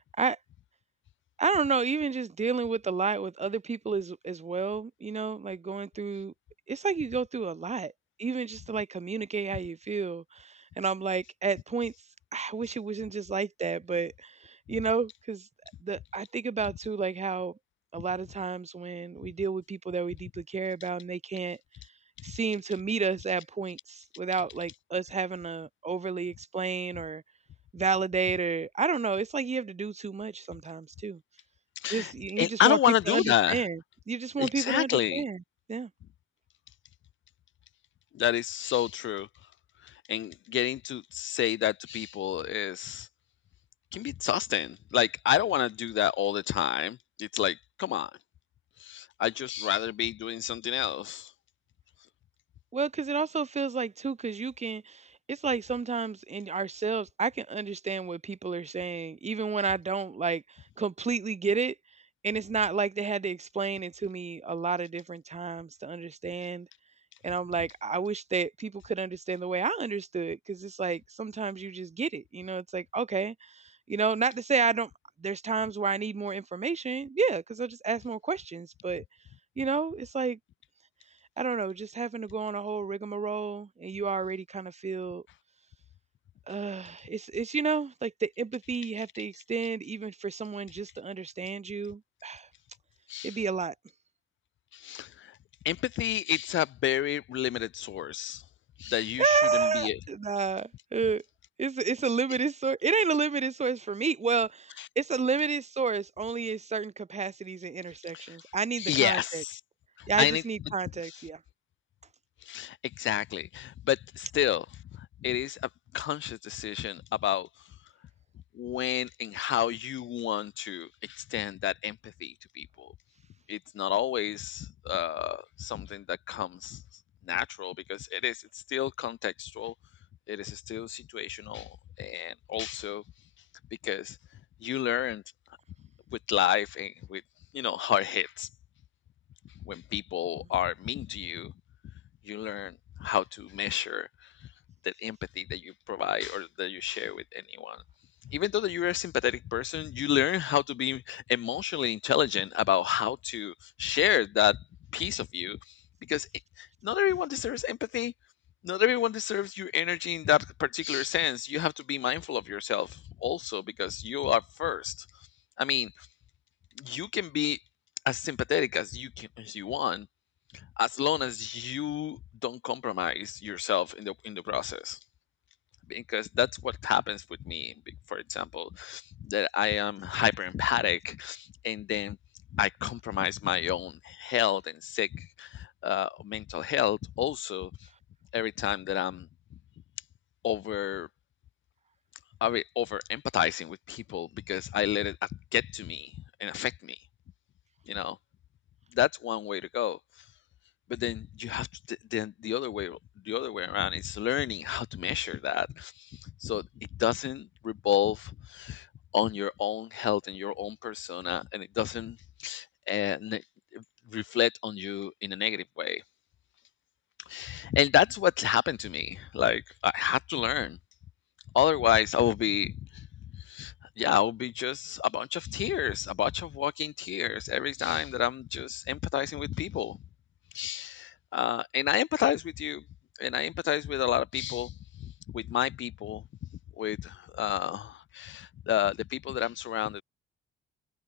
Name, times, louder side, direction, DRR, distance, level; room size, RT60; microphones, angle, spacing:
voice 1, 1.4-6.3 6.7-7.9 8.2-11.9 12.3-15.5 15.8-17.6 17.9-21.6 22.2-27.2 27.7-31.2 31.9-33.8 34.1-35.4 35.7-35.9 52.7-61.7 62.2-66.7 67.2-74.9 75.2-79.0 79.6-80.4 81.4-85.2 86.5-92.5 93.2-93.7 99.2-101.2 101.6-109.4 110.1-111.4, right 5 dB, 35° right, 5.1 m, -31 dB
voice 2, 31.8-33.6 34.4-35.2 38.1-39.3 39.8-43.1 43.9-48.1 48.8-51.3 93.1-93.4 94.7-95.4 95.6-98.4 98.8-100.0 104.8-104.9 108.1-108.4 108.8-109.6 110.0-110.4 111.0-111.2 112.4-114.7 114.9-117.5 118.5-122.9 123.5-126.8 127.3-129.7 130.3-133.0 133.8-134.2 134.6-135.2 136.1-137.2 137.5-138.5 139.6-141.5 142.3-142.7 143.0-144.1 144.8-147.8 148.2-154.6 154.9-155.6 156.1-156.3 156.6-158.1 158.6-165.0 165.6-166.1 166.8-167.6 168.1-170.1 170.8-175.0 175.9-182.2 182.5-187.7 188.3-189.3 190.4-191.1 192.4-197.0 197.9-198.2 198.9-200.0 200.9-203.0 203.3-208.9 209.1-213.4 213.7-213.8 214.1-216.0 217.3-220.8 221.5-223.1 223.5-230.0 230.5-232.8 233.2-236.2 236.8-240.0, left 12 dB, 75° left, 4.1 m, -30 dB
open air
cardioid pair, 90°, 20 cm